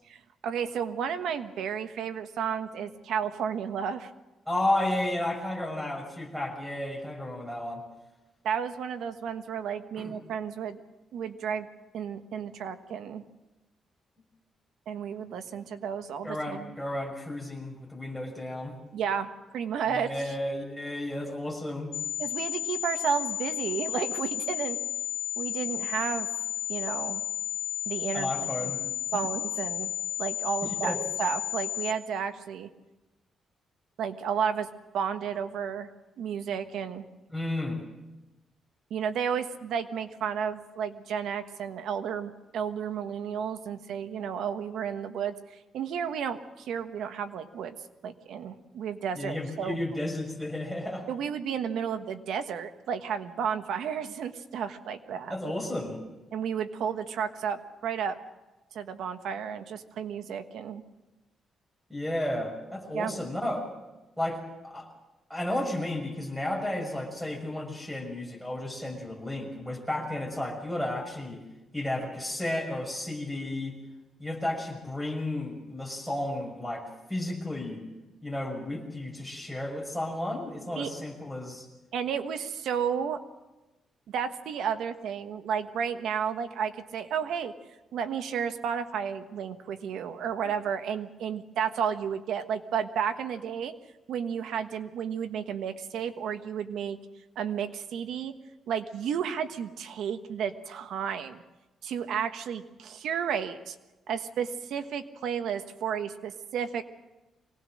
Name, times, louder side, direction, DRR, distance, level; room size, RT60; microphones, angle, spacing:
voice 1, 0.1-4.1 8.4-10.8 11.1-11.7 11.9-13.2 14.9-16.7 18.9-20.3 22.2-24.8 25.4-26.3 26.7-27.2 27.8-28.3 28.6-28.8 29.1-29.9 30.2-32.7 34.0-34.7 34.9-35.9 36.2-37.0 38.9-47.7 48.0-49.8 51.1-55.4 56.3-58.2 58.7-60.8 62.9-63.1 80.8-80.9 81.9-83.2 84.1-87.5 87.9-93.7 94.1-97.0 97.3-98.3 98.7-101.4 101.8-103.8 104.1-106.8, right 7 dB, 80° right, 9 dB, 1.3 m, -32 dB
voice 2, 4.5-7.8 10.0-10.2 16.2-18.8 19.9-21.9 28.1-28.8 30.6-31.0 37.3-37.8 49.1-51.1 55.3-56.0 61.9-63.7 64.2-64.9 65.3-71.4 71.7-73.8 74.2-76.8 77.1-77.8 78.2-81.7, left 1 dB, ahead, 2 dB, 5.9 m, -33 dB
sound 1, 21.9-31.9, left 12 dB, 90° left, 2.4 m, -33 dB
24.5 x 18.5 x 6.4 m, 1.1 s
cardioid pair, 120°, 0 cm